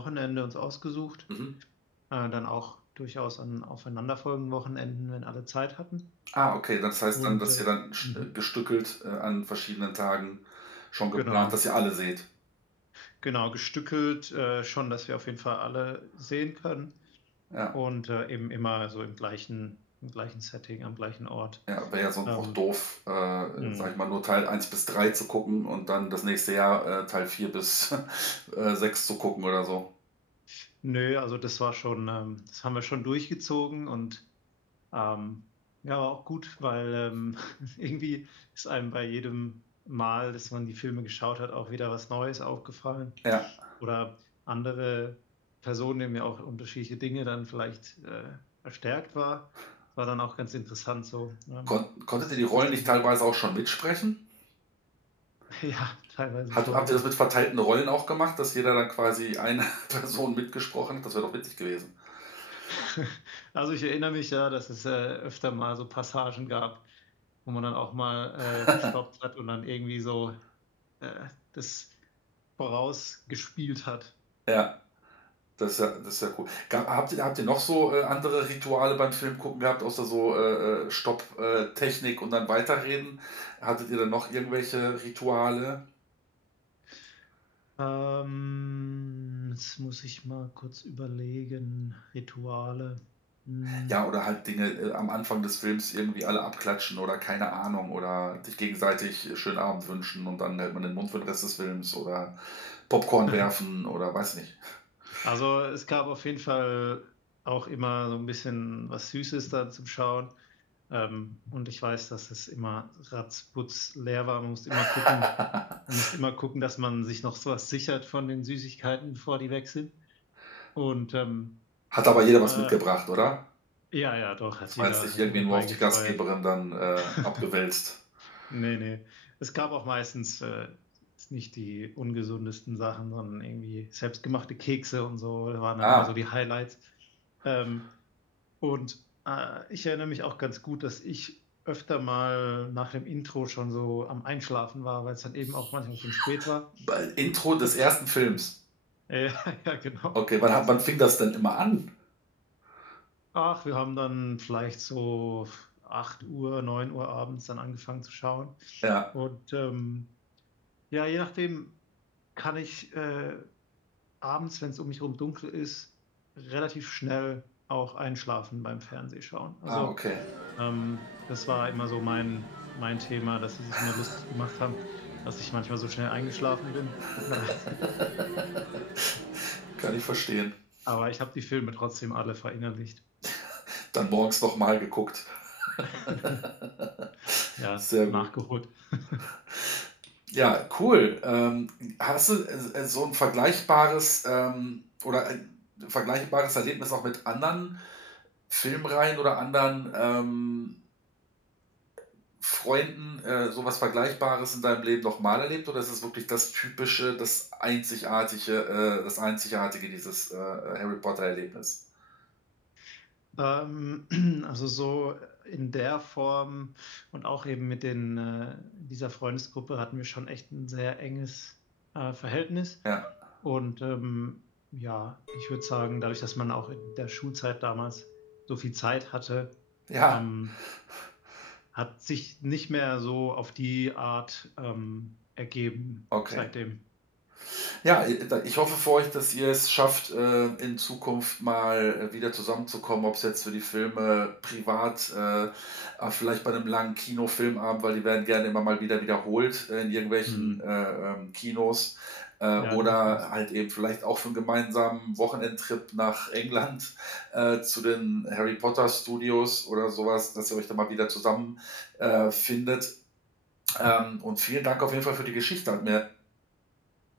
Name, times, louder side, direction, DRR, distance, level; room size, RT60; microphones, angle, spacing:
voice 1, 0.0-1.2 2.1-6.0 7.1-7.6 8.0-8.3 11.1-11.5 12.9-16.9 17.7-19.7 20.0-21.5 22.3-22.6 23.6-23.9 30.5-34.2 34.9-35.4 35.8-39.5 39.9-43.1 43.8-44.1 44.5-45.1 45.6-48.4 48.6-49.4 50.0-51.7 52.2-52.3 55.5-57.0 62.5-66.7 67.5-68.7 68.9-69.0 69.4-70.4 71.0-71.8 72.6-74.1 86.9-87.2 87.8-93.0 93.5-93.9 103.3-103.5 105.2-107.1 107.5-110.3 110.9-115.2 115.9-119.9 120.8-121.5 122.4-122.7 123.9-126.1 127.0-127.4 128.2-130.8 131.3-136.7 137.4-137.8 138.6-138.9 139.3-141.3 141.7-146.9 147.6-147.9 149.1-150.2 153.3-158.8 159.1-160.0 160.9-161.7 162.4-163.5 164.2-165.8 166.4-167.4 167.7-169.9 170.6-171.0 171.3-172.5 172.7-176.9 177.3-177.8 178.8-178.9 180.9-182.9 185.8-186.4 187.2-187.8 188.1-189.2 212.8-213.0 213.4-221.5 221.9-222.8 223.4-224.4 224.7-228.0 228.5-229.5 230.1-230.5 231.7-235.1 235.4-236.0 236.4-236.8 250.3-250.6 252.6-253.2, left 6 dB, 70° left, 11 dB, 0.3 m, -33 dB
voice 2, 6.3-12.2 17.5-17.7 21.7-29.8 43.2-43.8 51.7-54.1 56.5-62.9 68.4-68.9 74.5-74.7 75.6-85.8 93.6-104.8 105.0-105.4 114.7-115.3 115.9-116.1 120.4-120.7 121.9-123.4 124.8-127.1 127.4-128.0 128.2-128.6 135.8-136.1 146.0-146.5 146.9-148.5 150.1-151.8 152.7-153.0 158.8-159.1 169.7-170.2 173.7-174.2 174.5-174.6 177.0-177.3 177.9-178.6 178.9-180.5 183.2-185.9 186.8-186.9 187.2-188.2 189.2-189.9 190.3-195.5 195.8-198.2 198.5-200.7 202.4-211.7 222.8-223.0 229.9-230.2 230.6-231.6 236.1-236.5 237.4-262.9 263.7-266.0, right 2 dB, 20° right, 3 dB, 0.5 m, -28 dB
Male speech man speaking, 170.1-180.2, right 1 dB, 60° right, 0.8 m, -41 dB
Chink clink, 225.3-229.6 230.1-230.5, left 12 dB, 30° left, 0.9 m, -46 dB
2.9 x 2.2 x 3.8 m, 0.33 s
head